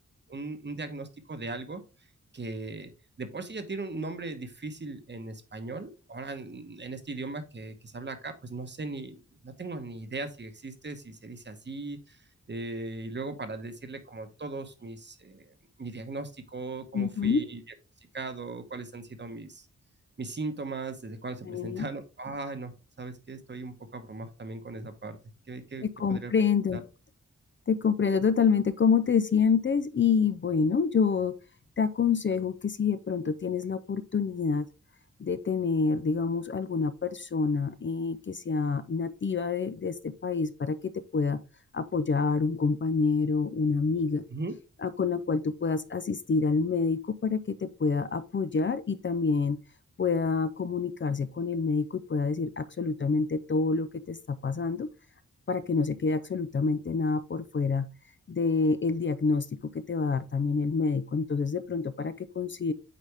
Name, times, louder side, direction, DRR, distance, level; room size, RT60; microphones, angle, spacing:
voice 1, 0.3-1.8 2.3-2.9 3.2-12.2 12.5-15.5 15.8-17.6 18.1-19.7 20.2-25.2 25.5-26.3 26.7-26.8 44.3-44.5, right 3 dB, 35° right, 8 dB, 1.0 m, -38 dB
voice 2, 16.9-17.4 21.5-21.9 25.8-26.8 27.7-31.3 31.8-34.7 35.2-40.8 41.1-41.4 41.7-44.2 44.8-49.6 50.0-54.9 55.5-57.9 58.3-59.5 59.7-62.7, left 5 dB, 40° left, 13 dB, 0.5 m, -27 dB
8.2 x 4.2 x 3.3 m, 0.32 s
wide cardioid pair, 100°, 30 cm